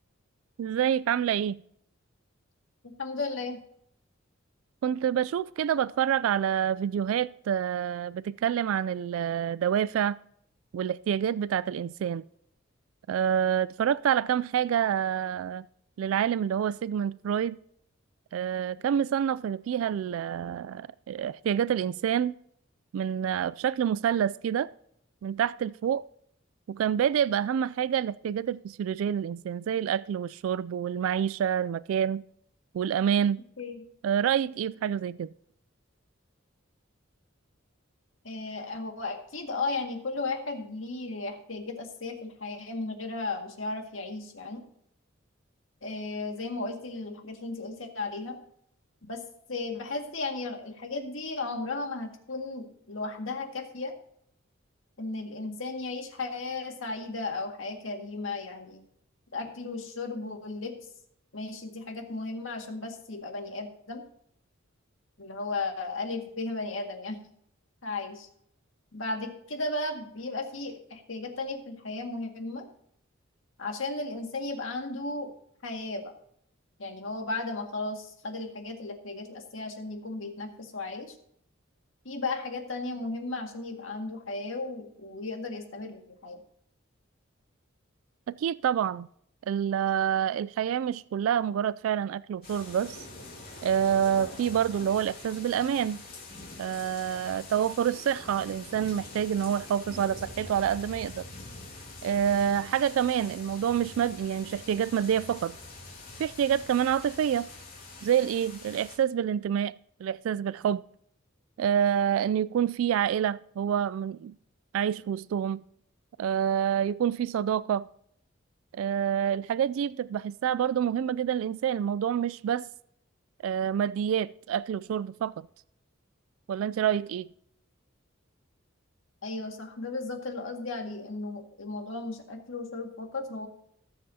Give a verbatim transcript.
ازيك عاملة ايه؟ الحمد لله. كنت بشوف كده بتفرج على فيديوهات آه، بتتكلم عن الدوافع والاحتياجات بتاعت الإنسان. آه، اتفرجت على كام حاجة آه، للعالم اللي هو سيجموند فرويد. آه، كان مصنف فيها ال- آه، احتياجات الإنسان من آه، بشكل مثلث كده من تحت لفوق. وكان بادئ بأهم حاجة الاحتياجات الفسيولوجية للإنسان زي الأكل والشرب والمعيشة المكان والأمان. اوكي. آه، رأيك ايه في حاجة زي كده؟ آه، هو اكيد اه يعني كل واحد ليه احتياجات اساسيه في الحياه، من غيرها مش هيعرف يعيش يعني. آه، زي ما قلتي الحاجات اللي انت قلتي عليها. بس آه، بحس يعني الحاجات دي عمرها ما هتكون لوحدها كافيه ان الانسان يعيش حياه سعيده او حياه كريمه يعني. الاكل والشرب واللبس ماشي، دي حاجات مهمه عشان بس يبقى بني ادم، اللي هو الف ب بني ادم يعني عايش. بعد كده بقى بيبقى في احتياجات تانية في الحياة مهمة عشان الإنسان يبقى عنده حياة بقى. يعني هو بعد ما خلاص خد الحاجات الاحتياجات الأساسية عشان يكون بيتنفس وعايش، في بقى حاجات تانية مهمة عشان يبقى عنده حياة و... ويقدر يستمر في الحياة. أكيد طبعا. ال- الحياة مش كلها مجرد فعلا أكل وشرب بس. آه، في برضو اللي هو الإحساس بالأمان. آه، توافر الصحة، الإنسان محتاج إن هو يحافظ على صحته على قد ما يقدر. آه، حاجة كمان، الموضوع مش مادي، يعني مش احتياجات مادية فقط. في احتياجات كمان عاطفية، زي الإيه؟ الإحساس بالانتماء، الإحساس بالحب. آه، إن يكون في عائلة هو من عايش في وسطهم. آه، يكون في صداقة. آه، الحاجات دي بت- بحسها برضو مهمة جدا للإنسان. الموضوع مش بس آه، ماديات أكل وشرب فقط. ولا أنت رأيك إيه؟ أيوة صح، ده بالظبط اللي قصدي عليه، إنه الموضوع مش أكل وشرب فقط. هو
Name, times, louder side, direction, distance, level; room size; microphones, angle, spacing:
voice 1, 0.6-1.6 4.8-10.2 10.7-12.2 13.1-15.7 16.0-17.6 18.3-22.3 22.9-24.7 25.2-26.0 26.7-32.2 32.7-33.4 34.0-35.3 88.3-89.1 89.5-93.1 93.6-96.0 96.6-101.3 102.0-105.6 106.2-107.5 108.0-109.7 110.0-110.8 111.6-114.3 114.7-115.6 116.2-117.9 118.7-122.7 123.4-125.5 126.5-127.3, right 9 dB, 85° right, 0.3 m, -27 dB
voice 2, 3.0-3.6 33.6-33.8 38.2-44.6 45.8-48.4 49.0-49.2 49.5-54.0 55.0-58.8 59.3-60.7 61.3-64.0 65.2-67.2 67.8-68.3 68.9-72.7 73.6-75.3 75.6-76.1 76.8-81.2 82.1-86.4 129.2-133.5, left 3 dB, 75° left, 1.9 m, -35 dB
sound 1, 92.4-109.0, left 2 dB, 50° left, 3.1 m, -45 dB
19.5 x 7.7 x 2.8 m
head